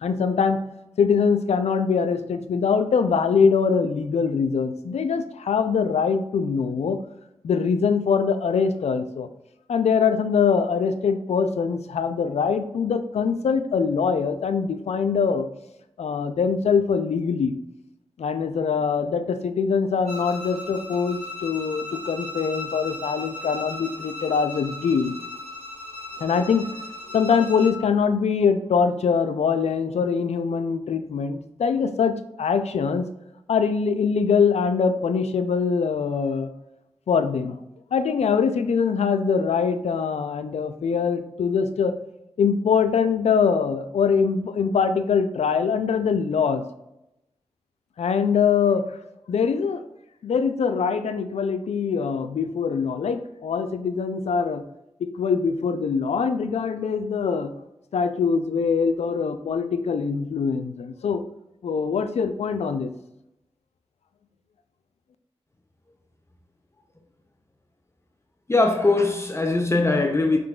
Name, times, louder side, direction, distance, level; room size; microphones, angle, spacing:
voice 1, 0.0-0.6 1.0-7.0 7.4-9.3 9.7-15.5 16.0-17.5 18.2-25.2 26.2-26.8 27.1-33.0 33.5-36.5 37.1-37.6 37.9-42.0 42.4-46.6 48.0-48.8 49.3-49.8 50.2-54.6 55.1-57.5 57.9-61.2 61.6-62.9, left 6 dB, 90° left, 0.4 m, -23 dB
Bowed string instrument, 20.0-27.8, left 2 dB, 80° right, 1.2 m, -37 dB
voice 2, 68.5-70.4, left 2 dB, 25° left, 0.6 m, -21 dB
5.5 x 3.7 x 2.3 m
cardioid pair, 50°, 11 cm